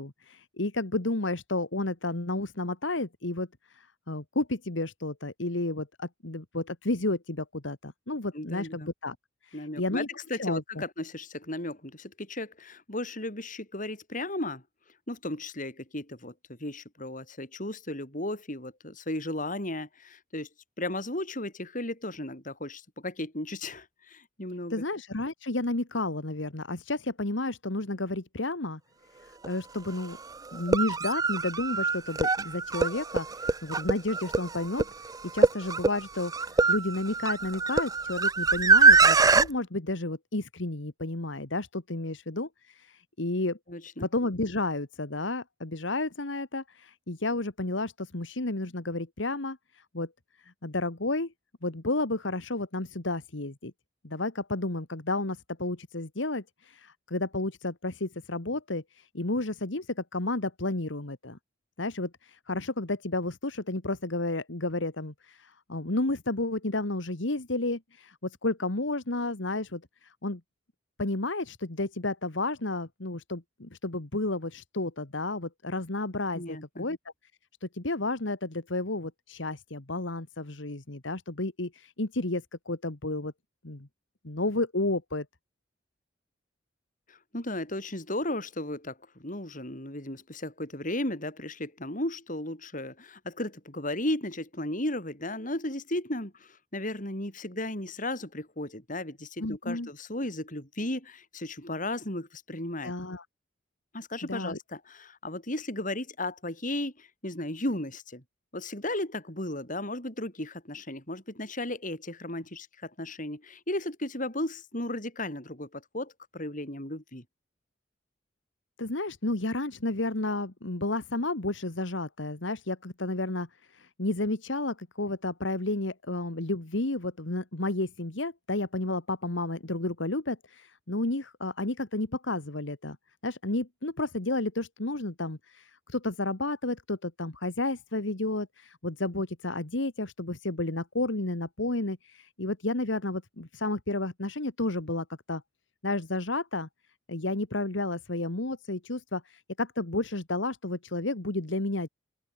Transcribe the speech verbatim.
И как бы думая, что он это на ус намотает и вот, э, купит тебе что-то или вот от д вот отвезет тебя куда-то. Ну вот, знаешь, как Да-да, бы так. И намёком. оно А не ты, кстати, вот как получается. относишься к намёкам? Ты всё-таки человек, больше любящий говорить прямо, ну, в том числе и какие-то вот вещи про свои чувства, любовь и вот свои желания. То есть прям озвучивать их или тоже иногда хочется пококетничать Ты немного? знаешь, раньше я намекала, наверно, а сейчас я понимаю, что нужно говорить прямо, э, чтобы, ну, не ждать, не додумывать что-то д за человека вот в надежде, что он поймет. И часто же бывает, что люди намекают намекают, человек не понимает, вот, ну, может быть, даже вот искренне не понимает, да, что ты имеешь в виду, и Точно. потом обижаются, да, обижаются на это. И я уже поняла, что с мужчинами нужно говорить прямо: "Вот, дорогой, вот было бы хорошо вот нам сюда съездить. Давай-ка подумаем, когда у нас это получится сделать, когда получится отпроситься с работы". И мы уже садимся как команда, планируем это. Знаешь, и вот хорошо, когда тебя выслушивают, они просто говоря говорят там: а, "Ну, мы с тобой вот недавно уже ездили, вот сколько можно?" Знаешь, вот он понимает, что для тебя это важно, ну, чтоб чтобы было вот что-то, да, вот разнообразие Понятно. какое-то, что тебе важно это для твоего вот счастья, баланса в жизни, да, чтобы и интерес какой-то был, вот, м, новый опыт. Ну да, это очень здорово, что вы так, ну, уже, ну, видимо, спустя какое-то время, да, пришли к тому, что лучше открыто поговорить, начать планировать, да. Но это действительно, наверно, не всегда и не сразу приходит, да, ведь действительно у Мгм. каждого свой язык любви, все очень по-разному их воспринимают. Да, А скажи, да. пожалуйста, а вот если говорить о твоей, не знаю, юности, вот всегда ли так было, да? Может быть, в других отношениях, может быть, в начале этих романтических отношений? Или все-таки у тебя был, с- ну, радикально другой подход к проявлениям любви? Ты знаешь, ну, я раньше, наверно, была сама больше зажатая. Знаешь, я как-то, наверно, не замечала какого-то проявления, ам, любви вот в на в моей семье. Да, я понимала, папа, мама друг друга любят, но у них, а, они как-то не показывали это. Знаешь, они, ну, просто делали то, что нужно там. Кто-то зарабатывает, кто-то там хозяйство ведет, вот заботится о детях, чтобы все были накормлены, напоены. И вот я, наверно, вот в самых первых отношениях тоже была как-то, знаешь, зажата. Я не проявляла свои эмоции, чувства. Я как-то больше ждала, что вот человек будет для меня.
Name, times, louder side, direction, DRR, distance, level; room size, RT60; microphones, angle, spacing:
voice 1, 0.0-3.5 3.7-9.2 9.4-10.1 10.4-10.8 24.7-28.8 29.2-30.2 30.5-34.9 35.3-43.6 44.0-50.1 50.4-51.3 51.6-53.7 54.0-61.4 61.8-70.4 71.0-77.0 77.6-83.3 83.6-83.9 84.2-85.3 99.4-99.9 102.8-103.3 104.3-104.6 118.8-123.5 123.7-133.0 133.2-145.4 145.8-146.7 147.1-151.9, left 2 dB, 75° left, 2.0 m, -31 dB
voice 2, 8.3-8.9 9.5-10.0 10.3-14.6 15.1-20.5 20.8-24.8 43.7-44.1 76.3-76.9 87.1-102.9 103.9-108.2 108.5-117.2, left 1 dB, 45° left, 7.4 m, -35 dB
sound 1, 29.4-29.5 30.6-39.5, right 4 dB, 20° right, 0.4 m, -23 dB
open air
head